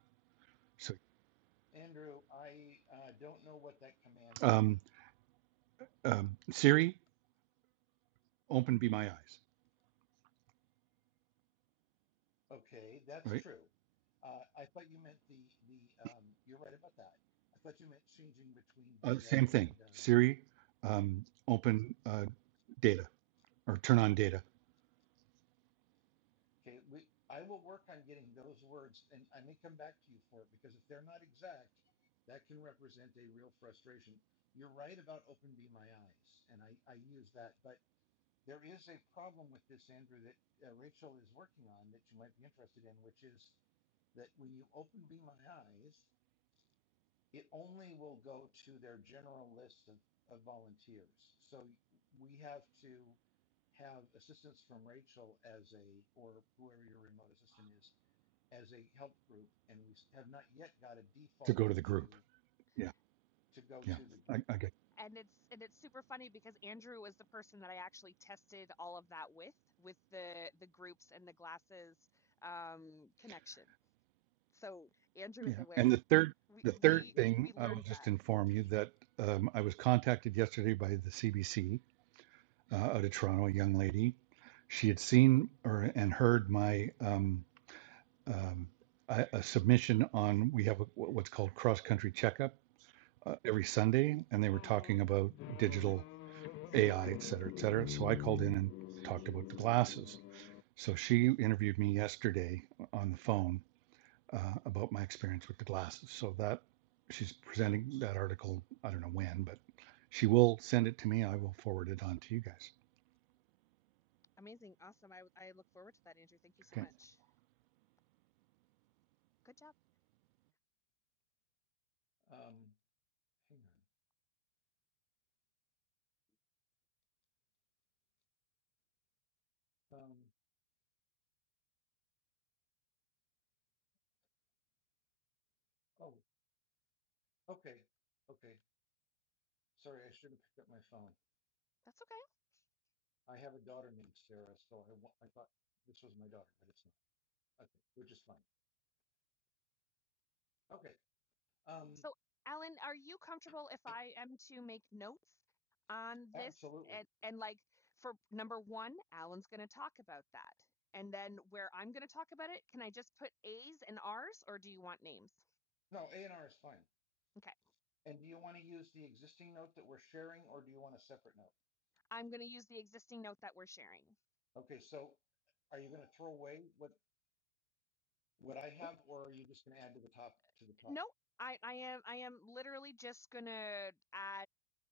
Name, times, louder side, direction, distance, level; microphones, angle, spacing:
voice 1, 1.7-4.7 12.5-13.7 14.2-17.2 17.6-20.0 26.6-31.7 32.3-34.2 34.5-37.8 38.5-43.6 44.1-46.1 47.3-50.0 50.3-53.2 53.7-57.9 58.5-61.6 61.9-62.2 63.5-64.4 76.8-77.3 78.5-78.6 122.3-122.8 123.5-123.8 129.9-130.3 136.0-136.2 137.5-137.9 138.3-138.6 139.8-141.1 143.3-145.5 145.9-146.7 147.6-147.7 148.0-148.4 150.7-151.0 151.6-152.0 153.9-154.0 156.3-157.0 165.9-166.9 168.0-171.5 174.5-175.2 175.7-177.0 178.4-181.0, left 6 dB, 90° left, 3.1 m, -56 dB
voice 2, 4.4-5.1 6.0-6.9 8.5-9.4 13.3-13.4 19.0-19.7 19.9-20.4 20.8-22.3 22.8-23.1 23.7-24.4 61.5-62.1 62.8-62.9 63.9-64.0 64.3-64.7 75.4-76.3 76.6-78.9 79.2-81.8 82.7-84.1 84.4-87.4 87.7-88.0 88.3-88.7 89.1-92.5 92.9-96.5 96.7-98.7 99.0-103.6 104.3-106.6 107.1-112.7 116.7-116.9, right 20 dB, 55° right, 1.0 m, -33 dB
voice 3, 65.0-69.5 69.8-73.7 74.5-74.9 75.1-76.0 76.5-77.1 77.4-78.1 114.4-117.2 119.4-119.7 142.0-142.3 152.0-152.1 152.5-155.2 155.9-156.5 156.9-160.5 160.9-165.3 167.4-167.5 172.1-174.2 180.9-181.1 181.4-184.5, left 3 dB, 10° left, 5.2 m, -50 dB
sound 1, 94.5-100.6, left 19 dB, 35° left, 1.5 m, -46 dB
hypercardioid pair, 105°, 34 cm